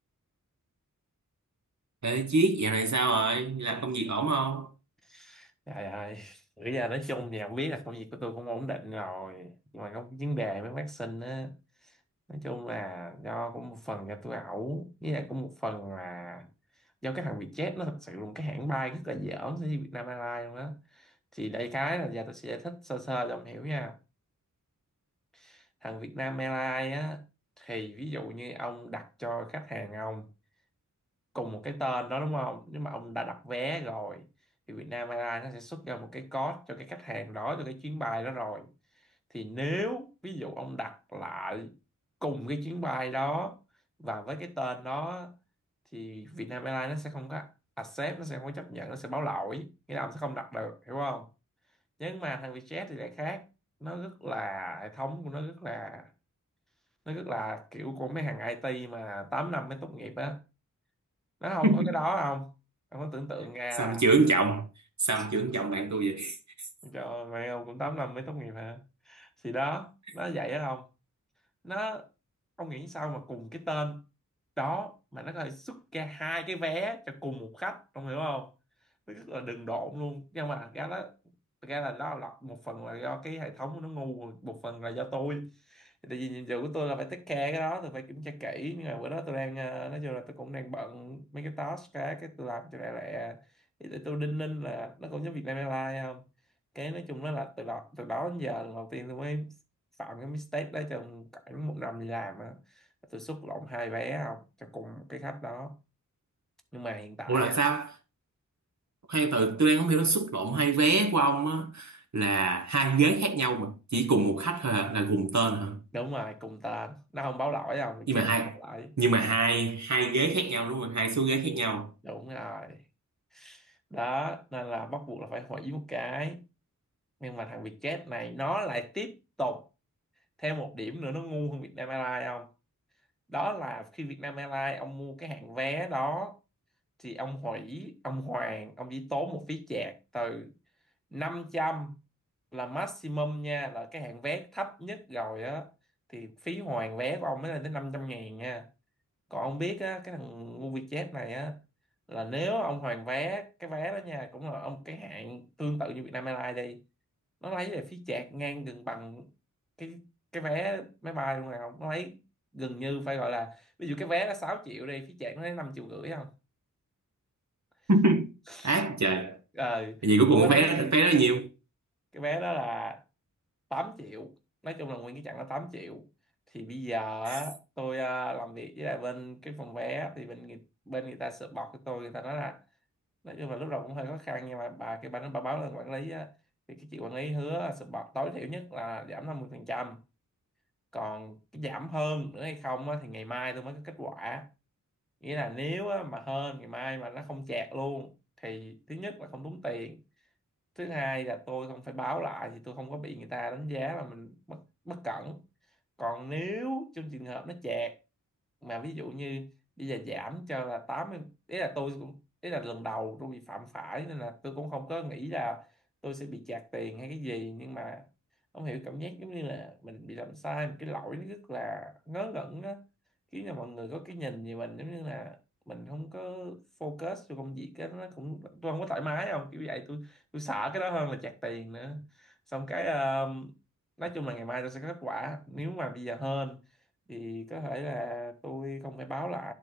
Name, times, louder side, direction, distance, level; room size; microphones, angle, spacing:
voice 1, 2.0-4.7 61.6-61.9 63.8-64.7 65.0-66.4 107.3-107.9 109.1-115.8 118.1-118.5 119.0-121.9 167.9-168.3 168.6-169.4 170.0-171.5 177.3-177.4, right 3 dB, 60° right, 1.3 m, -25 dB
voice 2, 5.1-11.5 12.3-16.5 17.0-24.0 25.3-27.2 27.6-30.3 31.3-34.3 34.7-38.7 39.3-41.7 42.2-43.6 44.0-45.3 45.9-47.5 47.8-51.3 52.0-53.5 53.8-56.1 57.1-60.4 61.4-62.5 62.9-64.0 65.2-65.3 66.8-70.9 71.6-72.1 72.6-74.0 74.6-78.5 79.1-81.1 81.6-93.4 93.8-96.2 96.7-99.5 100.0-102.8 103.1-105.8 106.7-107.6 115.9-118.3 118.6-119.0 122.0-122.8 123.3-126.4 127.2-129.7 130.4-132.5 133.3-136.4 137.0-140.5 141.1-142.0 142.5-145.7 146.1-148.7 149.3-151.6 152.1-156.8 157.4-159.3 159.8-162.2 162.5-166.3 168.5-168.8 169.5-170.0 170.3-171.0 172.1-173.0 173.7-174.3 174.6-176.1 176.5-182.6 183.2-186.3 186.7-190.0 190.9-194.5 195.2-200.0 200.8-205.4 206.0-208.0 208.6-209.5 209.8-215.7 216.0-218.0 218.5-222.8 223.3-225.4 225.7-233.5 234.0-236.6 237.1-239.5, equal, ahead, 1.3 m, -36 dB
10.5 x 4.1 x 4.7 m
wide cardioid pair, 55°, 33 cm